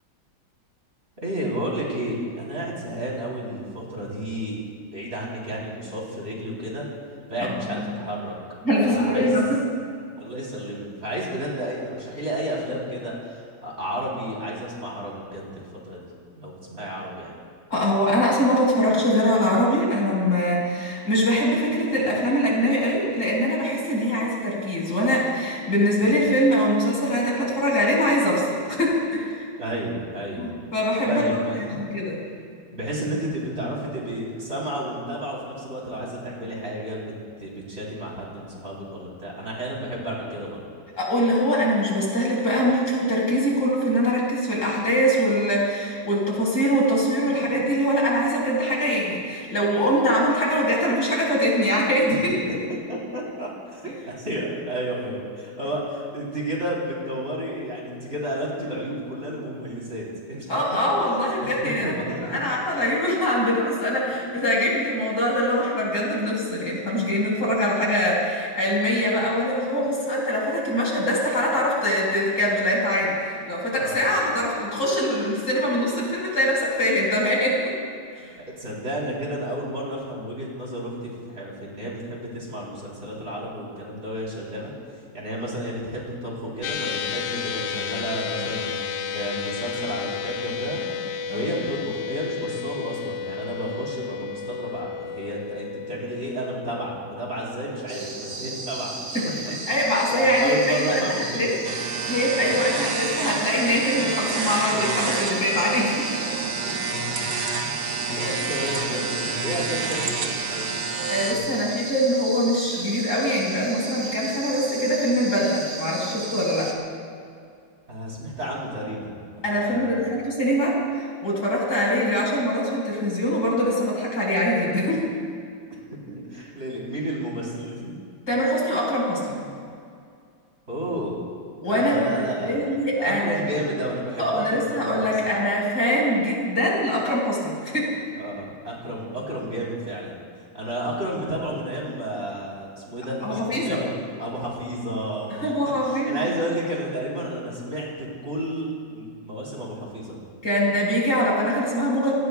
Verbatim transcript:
ايه بقول لك ايه، انا قاعد زهقان قوي الفتره دي، بعيد عنك يعني، مصاب في رجلي وكده. فقاعد مش عارف اتحرك. ألف سلامة يا فعايز رب. الله يسلمك. فعايز بجد أي- ترشحي لي اي افلام كده. ع- عربي، عايز اسمع عربي بجد الفتره دي، لو بتسمعي عربي يعني. هو أنا أصلا ما بتفرجش غير على العربي. أنا م- مش بحب فكرة الأفلام الأجنبي قوي، لأن أنا بحس إن هي عايزة تركيز، وأنا بالنسبة لي الفيلم أو المسلسل اللي أنا داخلة أتفرج عليه أنا عايزة أفصل. ايوه ايوه. فبحب العربي فاهم. عشان كده. بحيث ان انت تبقي بتعرفي تبقي سامعه ومتابعه، وفي نفس الوقت لو عايزه تعملي حاجه بت... بتشاتي مع حد من صحابك ولا بتاع. انا احيانا بحب اعمل كده برضه. واللي هو انا مش بستهلك بقى مخي وتركيزي كله في ان انا اركز في الاحداث وال... والتفاصيل والتصوير والحاجات دي، اللي هو لا انا عايزه بجد حاجه يعني. لو قمت عملت حاجه ورجعت انا مفيش حاجه فاتتني عادي. ايوه ايوه فاهم. هو انت كده بتدوري يعني، انت كده قلبتي العيوب كلها لمميزات، مش اه عارف. اه والله بجد يعني انا ب- انا عارفه العيوب اللي عندنا، بس انا بتعجبني الموضوع ده، اللي هو احنا بجد بنفصل يعني، احنا مش جايين نتفرج على حاجه علميه بقى، ولا اللي هو بص بقى انت لو فاتك المشهد ده استحاله تعرف ت- ت- تكمل انت عادي. لو فاتك اه ساعه هتعرف تخش السينما من نص الفيلم تلاقي نفسك فاهم تمام. تصدقنا كده، انا اول مره افهم وجهه نظر اختي في, ح- في ان هي بتحب تسمع المسلسلات العربي والكلام ده وهي شغاله. يعني هي مثلا هي بتحب الطبخ وكده، فبتحب تبقى مشغله مثلا آه، مسلسل على اللاب جنبها وهي بتطبخ. هي مش بصاله اصلا يعني، انا بخش ببقى مستغرب. ع- هي انت انت بتعملي ايه؟ انا متابعه متابعه ازاي مش عارف، بس هي متابعه. ايوه بقى اصل هي يعني هي فاول في اي مره وقت افهم وجهه هتلف. النظر. هي في اي وقت هتلف هتلاقي ان هي فهمت خلاص هم عملوا ايه الخمس اللي فات عادي. تمام ماشي. ايه افلام تاني بتحبيها؟ آه، بص انا في فيلم هو مش جديد قوي يعني، بقاله مثلا كام سنه بس كده، فيلم البدله، معرفش شفته ولا لا. انا سمعت عنه تقريبا. انا الفيلم ده دخلته سينما واتفرجت عليه يجي عشر مرات في التلفزيون، وبرضه لسه بضحك عليه عادي جدا. ليه ليه؟ مين الممثل اللي فيه؟ تامر حسني واكرم حسني. اوه. وانا في لا لا، الفيلم انا، اكرم جامد اوي، انا بحب اه انا اكرم لسه جدا هقول لك اصلا. انا فان جدا لاكرم حسني. اه اكرم اكرم جامد فعلا. انا اكرم متابعه من ايام آه، اسمه ايه ده، ابو مش حفيظه. مرجان ابو حفيظه. ابو انا عايز حفيظه اقول لك، انا تقريبا انا سمعت كل مواسم ابو حفيظه. كان بيجي على قناه كان اسمها موجة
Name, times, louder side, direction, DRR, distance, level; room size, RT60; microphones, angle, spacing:
voice 1, 1.2-4.6 4.9-6.9 7.3-8.4 8.8-9.5 10.2-16.1 16.4-17.3 29.6-30.5 31.1-31.6 32.7-37.1 37.4-40.6 47.2-47.5 52.7-60.5 61.4-62.2 67.4-67.5 73.8-74.3 78.2-84.7 85.1-88.7 89.1-90.8 91.3-98.9 99.4-99.5 99.9-101.6 102.4-102.6 106.6-107.0 107.8-110.7 117.9-120.1 125.7-125.8 126.1-128.0 130.7-131.2 131.6-135.3 138.1-140.2 140.5-145.5 145.9-147.9 148.2-150.1, right 1 dB, 35° right, -4 dB, 3.9 m, -31 dB
voice 2, 7.5-7.9 8.6-9.7 17.7-29.5 30.4-32.2 41.0-52.4 53.9-54.0 60.5-61.9 62.2-77.7 78.2-78.4 91.3-91.4 99.5-101.5 102.1-106.1 108.1-108.2 111.1-116.7 119.4-125.1 128.3-129.4 131.6-133.4 134.2-138.0 143.2-143.8 145.4-146.3 150.4-152.1, equal, 55° left, -4 dB, 5.3 m, -23 dB
sound 1, 86.6-99.2, left 6 dB, 70° left, 1.4 m, -33 dB
sound 2, 97.9-116.7, right 3 dB, 65° right, 3.0 m, -35 dB
sound 3, 101.6-111.3, right 4 dB, 80° right, 2.0 m, -29 dB
29.0 x 20.0 x 2.3 m, 2.3 s
omnidirectional pair, 2.1 m